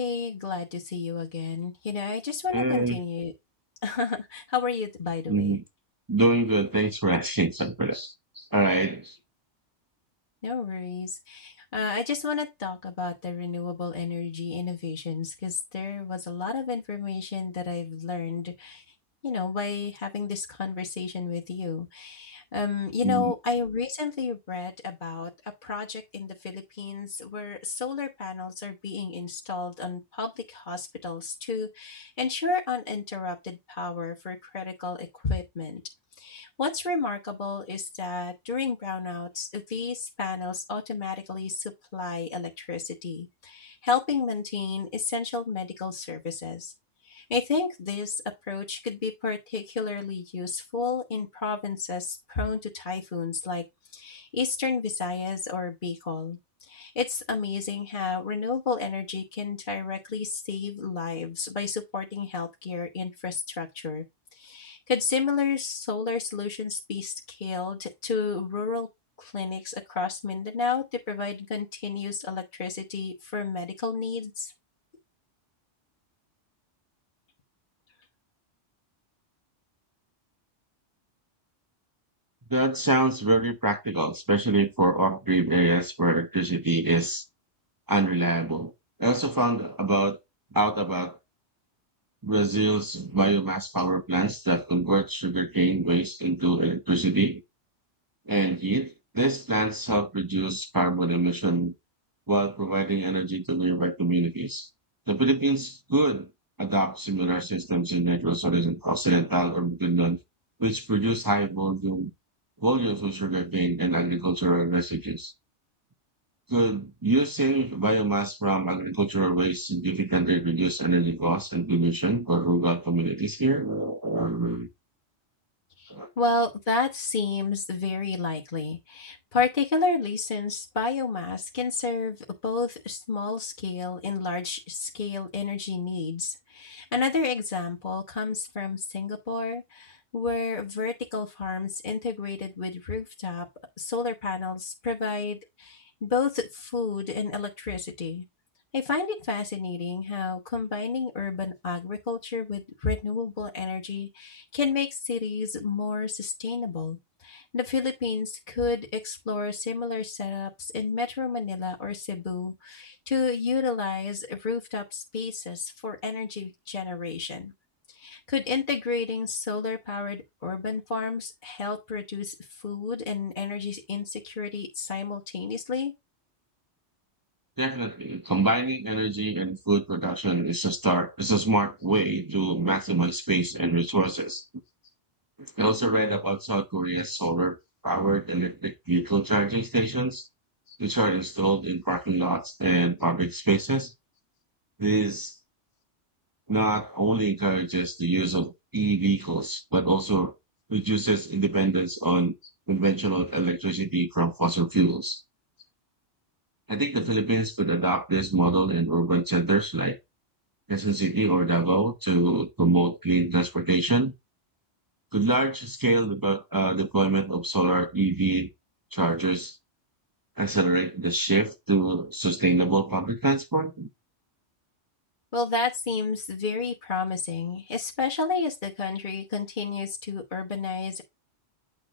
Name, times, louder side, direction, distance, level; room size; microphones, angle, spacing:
voice 1, 0.0-3.3 3.8-5.6 10.4-18.8 19.2-35.8 36.2-41.6 41.9-46.7 47.0-53.6 53.9-56.4 56.6-64.0 64.3-68.9 69.2-74.5 125.8-143.5 143.8-148.2 148.7-167.5 167.9-175.9 190.7-190.8 207.0-207.2 225.3-231.0, left 5 dB, 45° left, 1.3 m, -31 dB
voice 2, 2.5-3.0 5.3-5.6 6.1-9.2 23.0-23.3 82.5-87.2 87.9-88.7 89.0-90.2 90.5-91.2 92.2-97.4 98.3-101.7 102.3-104.7 105.1-106.3 106.6-110.2 110.6-112.1 112.6-115.3 116.5-124.7 125.9-126.1 177.6-184.4 185.6-187.6 187.8-190.3 190.8-193.9 194.8-195.3 196.5-200.3 200.7-202.3 202.7-205.2 206.7-210.0 210.7-214.1 215.1-218.5 218.9-219.6 220.4-223.9, right 2 dB, 25° right, 0.5 m, -25 dB
8.8 x 3.2 x 6.2 m
omnidirectional pair, 1.2 m